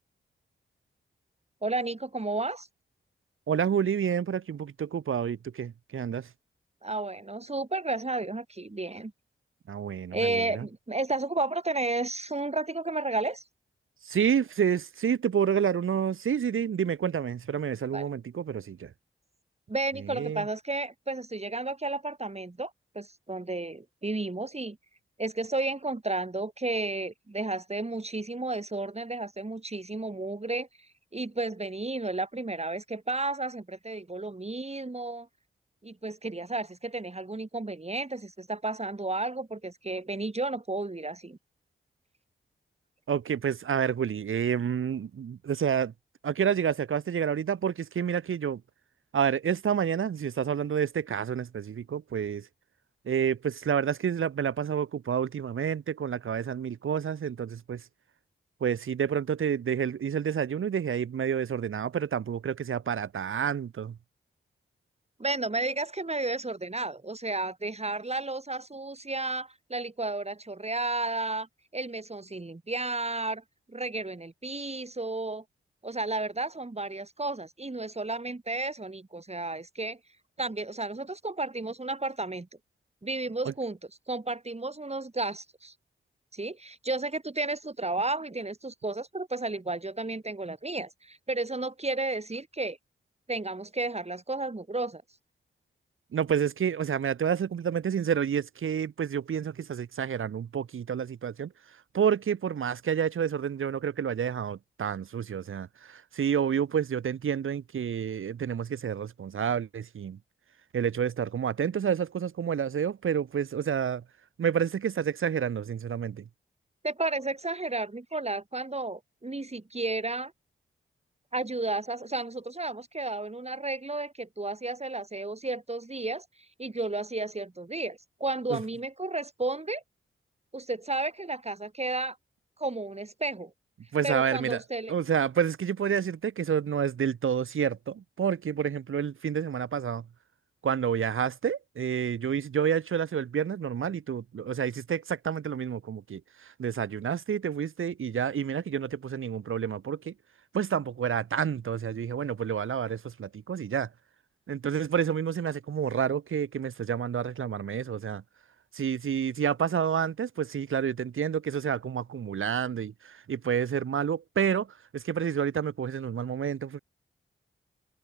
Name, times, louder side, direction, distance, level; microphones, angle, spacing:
voice 1, 1.6-2.7 6.8-9.1 10.1-13.4 17.9-18.1 19.7-24.8 25.2-30.7 31.1-35.3 35.8-41.4 65.2-71.5 71.7-75.4 75.8-80.0 80.4-82.5 83.0-83.8 84.1-85.7 86.3-92.8 93.3-95.0 116.8-120.3 121.3-126.3 126.6-129.8 130.5-132.2 132.6-133.5 134.0-134.9, right 2 dB, 30° right, 7.0 m, -32 dB
voice 2, 3.5-6.3 9.7-10.6 14.0-18.9 20.1-20.4 43.1-45.9 46.2-48.6 49.1-52.5 53.0-57.8 58.6-64.0 83.4-83.5 96.1-101.5 101.9-110.2 110.7-114.0 114.4-116.3 128.5-128.6 133.9-134.6 134.9-140.0 140.6-150.1 150.5-153.9 154.5-158.2 158.7-164.7 164.9-166.8, right 8 dB, 85° right, 3.0 m, -29 dB
cardioid pair, 45°, 20 cm